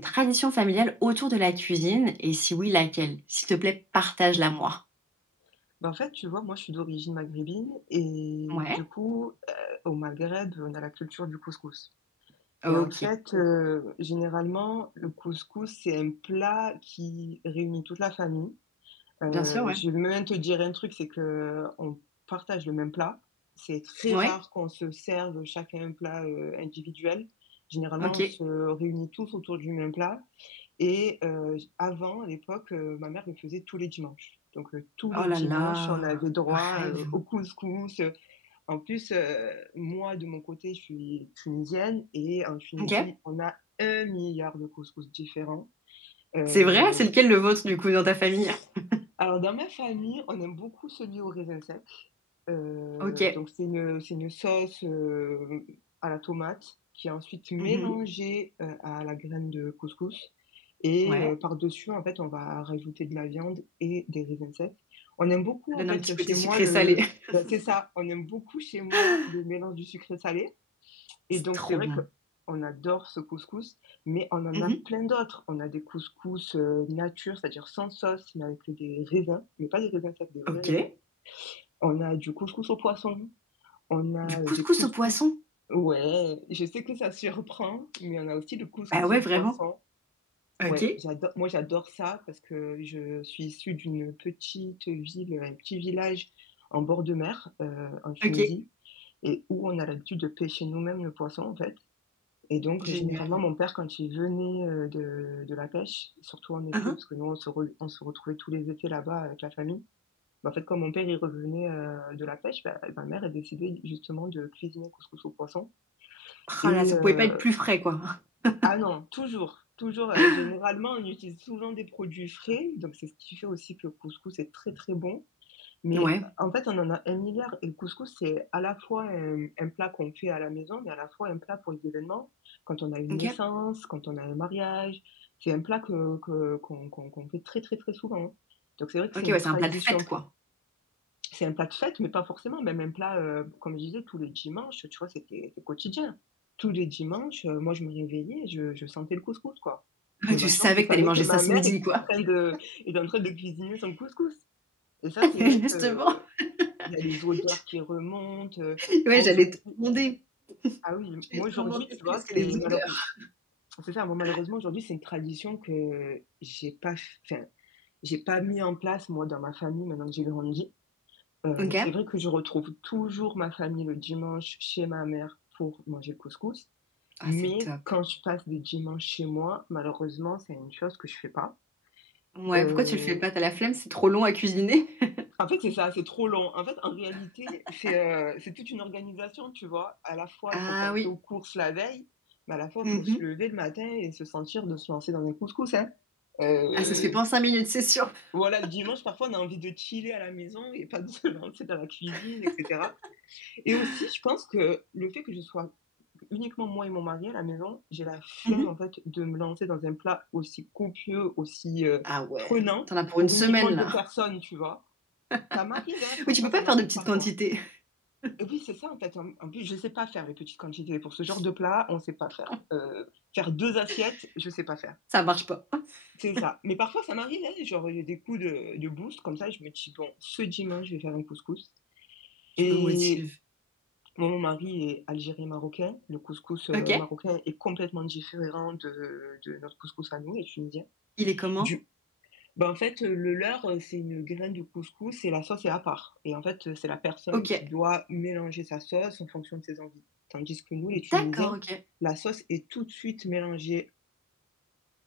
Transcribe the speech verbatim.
Tradition familiale autour de la cuisine et si oui, laquelle? S'il te plaît, partage-la moi. Bah, en fait, tu vois, moi, je suis d'origine maghrébine et du Ouais. coup, heu, au Maghreb, on a la culture du couscous et en OK. fait, heu, généralement, le couscous, c'est un plat qui réunit toute la famille. Bien sûr, Heu, ouais. je vais même te dire un truc, c'est qu'on partage le même plat. C'est très Ouais. rare qu'on se serve chacun un plat, heu, individuel. Généralement, on OK. se réunit tous autour du même plat et heu, j avant, à l'époque, heu, ma mère le faisait tous les dimanches. Donc heu, tous Oh les là dimanches, on là, avait droit, heu, rêve. au couscous, heu. En plus, heu, moi, de mon côté, je suis tunisienne et en OK. Tunisie, on a un milliard de couscous différents. C'est vrai? C'est Heu lequel le vôtre du coup dans ta famille? Alors dans ma famille, on aime beaucoup celui au raisin sec. Heu, OK. donc c'est une c'est une sauce, heu, à la tomate qui est ensuite Mmh mh. mélangée, heu, à la graine de couscous et heu, Ouais. par-dessus, en fait, on va rajouter de la viande et des raisins secs. On aime beaucoup, Ça en donne un petit fait, côté chez moi, sucré salé. le bah, c'est ça, on aime beaucoup chez moi le mélange du sucré salé et C'est donc c'est trop vrai bon. qu'on adore ce couscous, mais on en Mmh a mh. plein d'autres. On a des couscous, heu, nature, c'est-à-dire sans sauce, mais avec des raisins, mais pas des raisins secs, des vrais raisins. OK. On a du couscous au poisson, on Du a, heu, des couscous au couscous poisson? ouais, je sais que ça surprend, mais on a aussi le Bah couscous ouais, au vraiment. poisson. Ouais, OK. j'ado moi j'adore ça parce que je suis issue d'une petite ville, un petit village en bord de mer, heu, en OK. Tunisie et où on a l'habitude de pêcher nous-mêmes le poisson, en fait et donc généralement, Génial. mon père, quand il venait, heu, de de la pêche, surtout en Hein été, hein. parce que nous, on se re on se retrouvait tous les étés là-bas avec la famille. Bah, en fait, quand mon père, il revenait, heu, de la pêche, bah, ma mère a décidé justement de cuisiner couscous au poisson Ah là, et ça pouvait pas être heu plus frais, quoi. ah non, toujours, toujours, heu, généralement, on utilise souvent des produits frais, donc c'est ce qui fait aussi que le couscous est très, très bon. Mais Ouais. en fait, on en a un milliard et le couscous, c'est à la fois un un plat qu'on fait à la maison, mais à la fois un plat pour les événements. Quand on a une OK. naissance, quand on a un mariage, c'est un plat que que qu'on qu'on qu'on fait très, très, très souvent, hein. Donc c'est vrai que OK, c'est une ouais, c'est un plat de tradition fête, que quoi. c'est un plat de fête, mais pas forcément, même un plat, heu, comme je disais, tous les dimanches, tu vois, c'était c'est quotidien. Tous les dimanches, heu, moi, je me réveillais, je je sentais le couscous, quoi. Ah, C'était tu ma chambre, je savais que tu allais savais que manger ça ma ce mère midi, était en quoi. train de était en train de cuisiner son couscous et ça, c'est vrai Justement. qu'il y a les odeurs qui remontent, heu, Ouais, moi, j'allais te aujourd'hui demander. ah oui, J'allais moi, te aujourd'hui, demander tu vois, presque c'est les malheureux odeurs. c'est ça, moi, malheureusement, aujourd'hui, c'est une tradition que j'ai pas f enfin, j'ai pas mis en place, moi, dans ma famille, maintenant que j'ai grandi. Heu, c'est OK. vrai que je retrouve toujours ma famille le dimanche chez ma mère pour manger le couscous, Ah, c'est mais top. quand je passe des dimanches chez moi, malheureusement, c'est une chose que je fais pas. Ouais, pourquoi tu le fais Heu, pas? Tu as la flemme, c'est trop long à cuisiner? en fait, c'est ça, c'est trop long. En fait, en réalité, c'est, heu, c'est toute une organisation, tu vois? À la fois, il faut Ah penser aux oui. courses la veille, mais à la fois, il faut Mmh se mh. lever le matin et se sentir de se lancer dans un couscous, hein. Ah, ça se fait Heu, pas en cinq minutes, c'est sûr. voilà, le dimanche, parfois, on a envie de chiller à la maison et pas de se lancer dans la cuisine et cetera. Et aussi, je pense que le fait que je sois uniquement moi et mon mari à la maison, j'ai la Mmh flemme, mh. en fait, de me lancer dans un plat aussi copieux, aussi, heu, Ah ouais, prenant tu en as pour une pour uniquement semaine, deux là. personnes, tu vois? Ça m'arrive, hein, Oui, tu peux franchement, ça pas faire de m'arrive petites parfois. quantités. Et oui, c'est ça, en fait, en en plus, je sais pas faire les petites quantités. Pour ce genre de plat, on sait pas faire. Heu, faire deux assiettes, je sais pas faire. Ça marche pas. C'est ça. Mais parfois, ça m'arrive, hein, genre, il y a des coups de de boost comme ça, je me dis: «Bon, ce dimanche, je vais faire un couscous» Tu me et motives. moi, mon mari est algérien-marocain. Le couscous, heu, OK. marocain est complètement différent de de notre couscous à nous, les Tunisiens. Il est comment? Du bah, en fait, heu, le leur, heu, c'est une graine de couscous et la sauce est à part et en fait, heu, c'est la personne qui OK. doit mélanger sa sauce en fonction de ses envies. Tandis que nous, les D'accord, Tunisiens, OK. la sauce est tout de suite mélangée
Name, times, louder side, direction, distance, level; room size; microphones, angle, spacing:
voice 1, 0.0-4.8 8.5-8.8 12.6-13.0 19.3-19.8 24.1-24.3 28.0-28.3 35.1-36.1 36.5-37.1 42.8-43.1 46.5-49.0 53.0-53.4 57.6-57.9 61.1-61.3 65.8-67.1 68.9-69.3 71.5-72.0 74.5-74.8 80.5-80.9 84.2-85.3 88.9-89.6 90.6-91.0 98.2-98.5 102.8-103.2 106.7-107.0 116.5-118.2 118.4-118.7 120.1-120.5 125.9-126.2 133.1-133.4 139.2-140.2 150.2-152.0 155.2-157.6 158.8-159.5 159.8-160.2 160.6-160.8 161.3-161.8 162.1-163.1 164.2-164.4 171.6-171.9 177.2-177.3 177.7-177.8 182.4-185.3 187.5-187.6 190.5-191.1 192.8-193.2 196.8-198.2 202.1-202.6 203.7-204.0 208.4-208.7 212.1-212.5 212.9-214.0 215.3-215.6 216.0-217.7 218.2-218.4 221.3-221.4 222.5-222.6 225.1-226.0 226.4-226.5 232.6-233.3 236.7-237.0 241.2-241.7 247.3-247.6 251.1-251.8, right 1 dB, 10° right, 0.5 m, -26 dB
voice 2, 5.8-11.9 12.6-18.5 18.9-22.0 22.3-23.2 23.6-27.2 27.7-38.4 38.7-45.6 45.9-47.0 48.4-48.5 49.2-52.0 52.5-55.8 56.0-60.3 60.8-67.0 67.3-70.5 70.9-72.0 72.5-73.7 74.1-80.9 81.3-83.3 83.9-85.2 85.7-89.8 90.6-92.2 92.5-96.2 96.7-98.6 99.0-101.7 102.5-109.8 110.4-115.7 116.1-117.4 118.6-123.7 124.0-125.2 125.5-126.1 126.4-135.0 135.4-138.3 138.8-140.0 141.2-146.1 146.6-149.8 150.3-154.3 155.0-156.2 156.9-158.8 159.1-159.4 160.8-163.0 163.8-167.5 168.0-170.7 171.4-175.3 175.6-176.6 177.2-181.5 182.5-183.2 185.4-192.0 192.5-192.9 193.2-195.9 196.4-197.2 198.3-202.9 203.3-205.7 206.3-208.9 209.1-212.0 212.4-212.9 213.2-214.8 215.5-216.7 217.1-217.3 218.4-223.1 223.3-224.9 226.2-231.7 232.1-232.2 232.6-233.2 234.2-240.8 241.4-241.8 242.6-249.9 250.3-251.5 252.0-254.0, left 6 dB, 80° left, 0.4 m, -31 dB
4.5 x 2.1 x 3.4 m
head